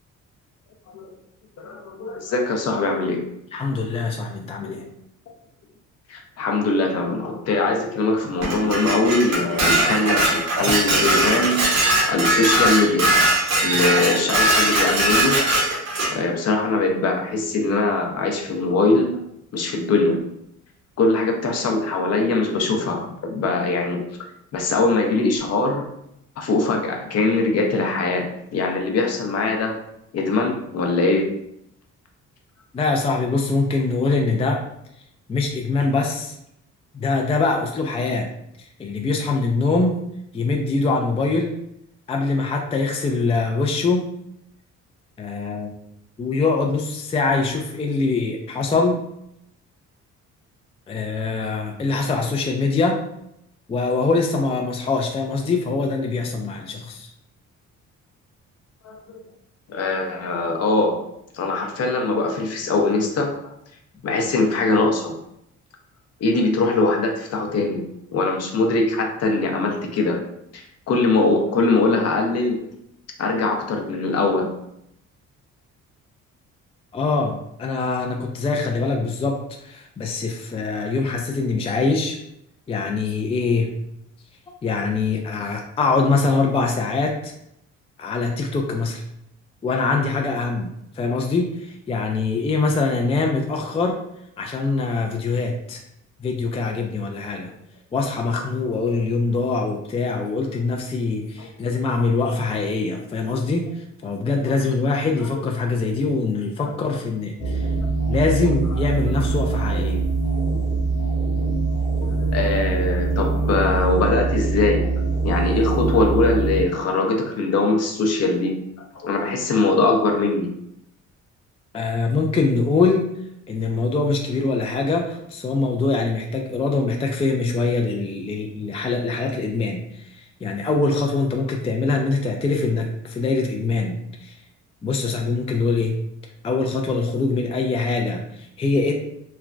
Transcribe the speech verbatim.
ازيك يا صاحبي عامل ايه؟ الحمد لله يا صاحبي، انت عامل ايه؟ الحمد لله تمام. كنت عايز اكلمك في موضوع مهم قوي، كان الادمان السوشيال ميديا اللي مش عارف اللي بيعملوه. آه، بصراحة أنا بقيت بحس إن أنا عايش في الموبايل مش في الدنيا. كل حاجة بتحصل حواليا مش بشوفها بقى يعني. بس أول ما يجيلي إشعار أفوق فجأة كأني رجعت للحياة. يعني اللي بيحصل معايا ده إدمان ولا إيه؟ لا يا صاحبي، بص، ممكن نقول ان ده مش ادمان بس. ده ده بقى اسلوب حياة. اللي بيصحى من النوم يمد ايده على الموبايل قبل ما حتى يغسل آه، وشه، آه، ويقعد نص ساعة يشوف ايه اللي حصل، آه، ايه اللي حصل على السوشيال ميديا، وهو لسه ما ما صحاش. فاهم قصدي؟ فهو ده اللي بيحصل مع الشخص. آه آه، أنا حرفيا لما بقفل الفيس أو انستا بحس إن في حاجة ناقصة. ايدي بتروح لوحدها تفتحه تاني وانا مش مدرك حتى اني عملت كده. كل ما أقول كل ما اقولها هقلل ارجع اكتر من الاول. اه، انا انا كنت زي، خلي بالك بالظبط. بس في آه، يوم حسيت اني مش عايش. يعني ايه؟ يعني آه، اقعد مثلا اربع ساعات على التيك توك مثلا، وانا عندي حاجه اهم. فاهم قصدي؟ يعني ايه؟ مثلا انام متاخر عشان آه، فيديوهات، فيديو كده عجبني ولا حاجه، واصحى مخنوق واقول اليوم ضاع وبتاع، وقلت لنفسي لازم اعمل وقفه حقيقيه. فاهم قصدي؟ فبجد لازم الواحد يفكر في حاجه زي دي، وانه يفكر في ان لازم يعمل لنفسه وقفه حقيقيه. آه طب آه وبدأت ازاي؟ يعني ايه الخطوة الأولى اللي خرجتك من دوامة السوشيال دي؟ أنا بحس الموضوع أكبر مني. آه، ممكن نقول ان الموضوع مش كبير ولا حاجه، بس هو موضوع يعني محتاج اراده ومحتاج فهم شويه لل- لل- لحالات لحالات الادمان. يعني اول خطوه انت ممكن تعملها ان انت تعترف انك في دايره ادمان. بص يا صاحبي، ممكن نقول ايه؟ اول خطوه للخروج من اي حاجه هي إيه؟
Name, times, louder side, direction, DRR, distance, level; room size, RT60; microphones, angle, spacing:
voice 1, 1.6-3.2 4.6-4.8 6.1-11.7 12.1-13.2 13.6-15.4 16.1-19.2 19.5-20.2 21.0-24.0 24.5-25.9 26.4-29.8 30.1-31.3 58.8-59.2 59.7-61.0 61.3-63.3 64.0-65.2 66.2-67.9 68.1-70.2 70.5-72.6 73.2-74.5 101.4-101.5 104.4-104.6 106.6-106.7 112.0-114.9 115.2-118.6 118.9-120.5, left 3 dB, 55° left, 2 dB, 0.6 m, -22 dB
voice 2, 3.5-4.8 10.7-10.8 32.7-34.6 35.3-36.4 36.9-38.3 38.6-40.0 40.3-41.6 42.1-44.1 45.2-45.7 46.2-49.0 50.9-53.0 53.7-57.1 76.9-82.2 82.7-83.7 84.6-87.3 88.0-89.0 89.6-94.0 94.4-95.8 96.2-97.5 97.9-107.7 108.1-110.0 121.7-123.1 123.5-134.4 134.8-136.0 136.4-138.9, left 3 dB, 20° left, 1 dB, 0.4 m, -23 dB
Dishes pots and pans, 8.4-16.1, right 1 dB, 65° right, 1.0 m, -20 dB
sound 1, 107.4-116.6, right 4 dB, 35° left, 0.9 m, -23 dB
3.2 x 2.2 x 2.4 m, 0.78 s
cardioid pair, 90°, 30 cm